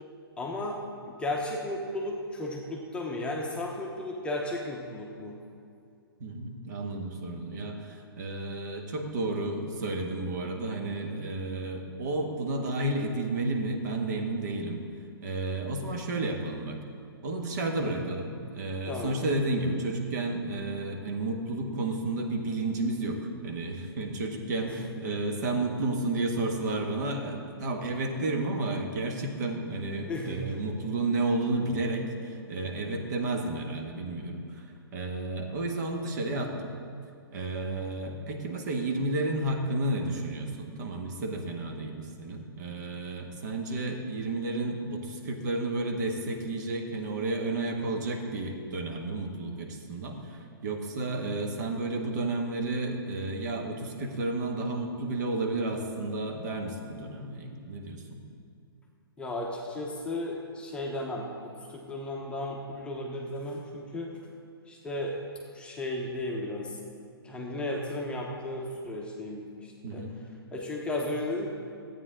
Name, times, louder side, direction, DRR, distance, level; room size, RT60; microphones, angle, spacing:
voice 1, 0.4-0.8 1.1-5.4 17.8-17.9 18.9-19.2 24.6-24.8 30.1-30.5 59.2-64.2 64.7-65.2 65.5-66.8 67.2-70.0 70.5-71.5, left 1 dB, 10° left, -2 dB, 1.0 m, -34 dB
voice 2, 6.2-14.8 15.2-16.8 17.2-34.6 34.9-36.7 37.3-58.2 69.8-70.2, right 2 dB, 45° right, 3 dB, 1.5 m, -32 dB
13.0 x 8.7 x 3.8 m, 2.4 s
figure-of-eight pair, 130°, 13 cm